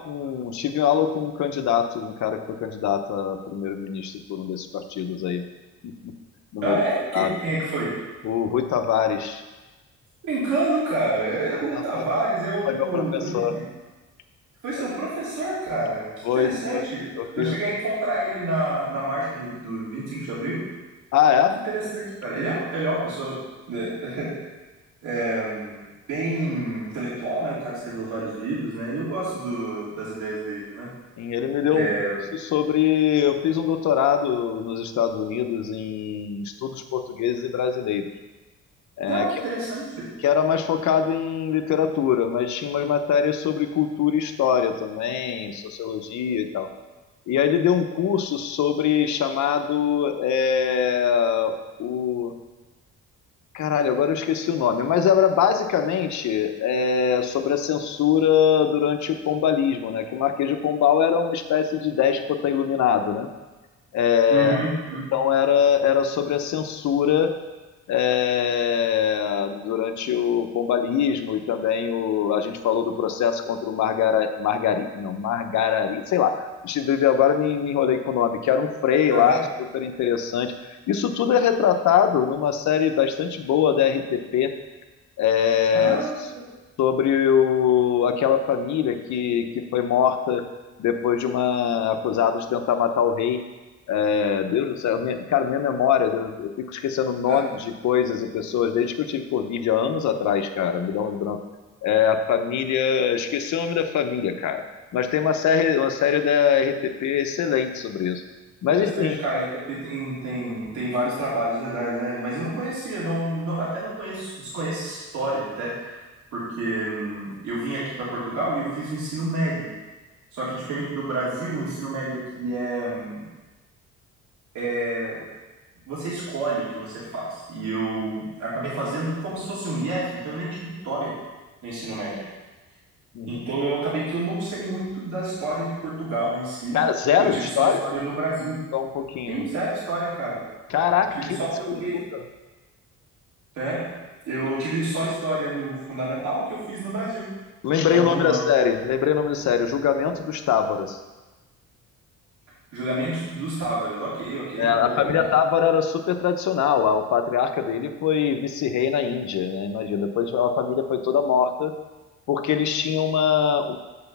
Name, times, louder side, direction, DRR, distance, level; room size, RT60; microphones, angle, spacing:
voice 1, 0.1-5.4 5.8-6.1 6.5-6.8 7.1-7.3 8.2-9.4 11.7-12.0 12.7-13.5 14.8-14.9 16.2-16.8 17.2-17.6 21.1-21.6 31.2-31.9 32.3-38.1 39.0-39.3 40.2-46.7 47.3-52.3 53.5-63.3 63.9-64.7 65.1-67.3 67.9-79.4 79.7-80.5 80.9-84.5 85.2-86.0 86.8-90.5 90.8-93.5 93.9-101.4 101.8-104.6 104.9-108.2 108.6-109.2 133.1-133.4 136.7-137.9 138.7-139.4 140.7-141.4 141.7-141.8 142.1-142.2 147.6-151.0 154.6-161.8 162.3-163.8, left 8 dB, 70° left, 7 dB, 0.8 m, -22 dB
voice 2, 6.6-7.9 10.2-13.6 14.6-16.1 16.3-17.1 17.3-20.6 21.6-23.4 23.7-24.3 25.0-25.8 26.1-30.9 31.7-32.2 39.1-40.1 64.3-65.1 79.1-79.4 85.7-86.4 97.3-97.4 108.7-116.0 116.3-119.7 120.3-123.2 124.5-125.2 125.9-131.1 131.6-132.2 133.2-136.8 137.2-138.6 139.3-140.4 141.2-142.0 143.5-143.8 144.3-147.3 147.9-148.4 152.7-155.3, right 2 dB, 75° right, -8 dB, 3.2 m, -28 dB
6.9 x 5.0 x 6.8 m, 1.2 s
cardioid pair, 90°, 30 cm